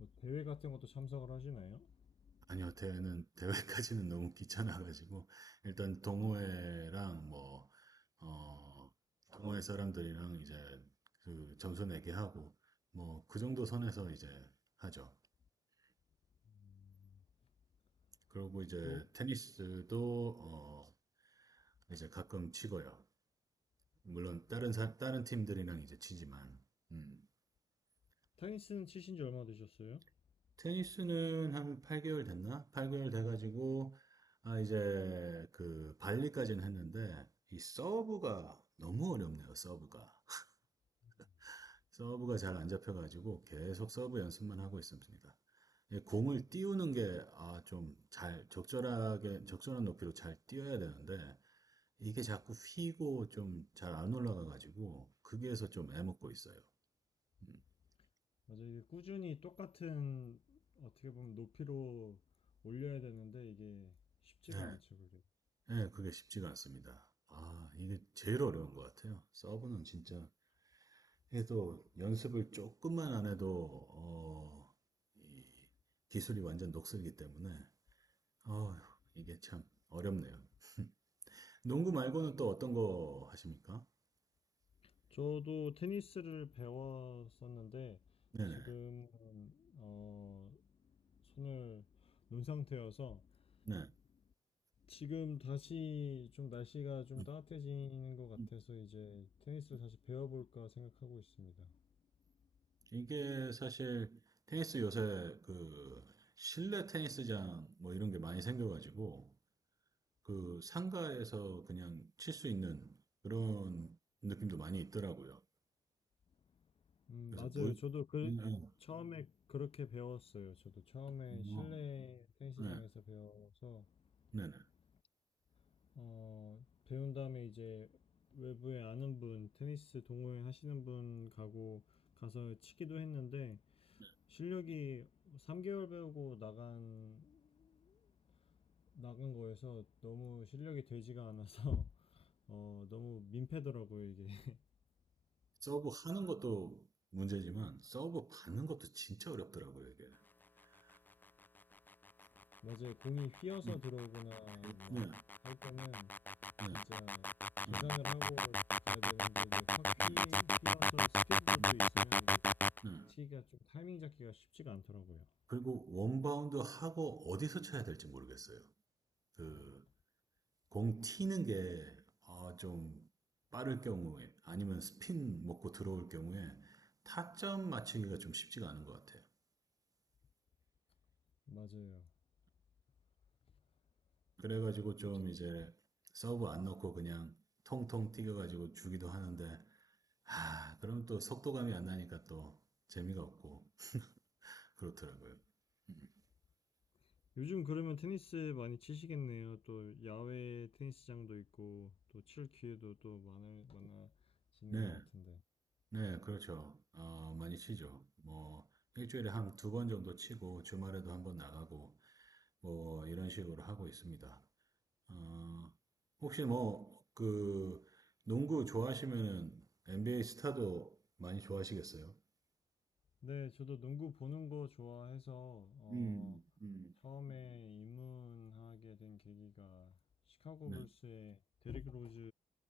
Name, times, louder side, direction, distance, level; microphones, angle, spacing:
voice 1, 0.0-2.4 16.5-17.2 18.8-19.1 28.4-30.0 41.0-41.1 58.5-62.2 62.6-63.9 64.2-65.2 84.8-88.0 88.6-93.7 94.9-101.7 117.1-118.4 118.8-123.9 125.9-128.0 128.3-138.6 138.9-144.6 152.6-155.0 155.4-156.1 156.7-157.3 157.6-162.4 163.1-165.3 181.5-182.1 197.4-204.1 204.6-205.4 223.2-226.4 227.0-229.9 230.3-232.3, left 7 dB, 50° left, 3.0 m, -47 dB
voice 2, 2.5-8.9 9.3-10.9 11.2-12.5 12.9-14.5 14.8-15.1 18.3-20.9 21.4-21.6 21.9-23.0 24.0-26.6 26.9-27.3 30.6-40.5 41.4-45.3 45.9-51.6 52.0-56.6 57.4-57.6 64.5-64.8 65.7-70.3 70.8-74.7 75.2-75.7 76.1-77.7 78.4-80.9 81.3-83.9 88.3-88.7 93.7-93.9 97.2-97.3 98.4-98.5 102.9-104.2 104.5-109.3 110.2-113.0 113.2-115.4 117.3-117.8 118.2-118.6 121.3-121.8 122.6-122.9 124.3-124.6 134.0-134.1 145.6-146.9 147.1-150.2 150.8-151.0 153.6-153.8 154.6-155.2 156.6-156.9 157.7-157.9 160.0-160.2 161.6-161.7 162.8-163.1 165.5-168.7 169.4-169.9 170.7-173.1 173.5-179.3 184.4-185.8 186.1-187.4 187.7-189.9 190.3-192.6 192.9-194.1 194.4-195.4 195.9-196.1 204.7-205.1 205.9-208.7 209.0-214.4 215.1-215.7 216.2-222.2 225.9-226.9 230.7-230.9, right 4 dB, 30° right, 2.2 m, -43 dB
sound 1, 153.5-162.8, left 2 dB, 15° left, 0.7 m, -35 dB
cardioid pair, 120°, 13 cm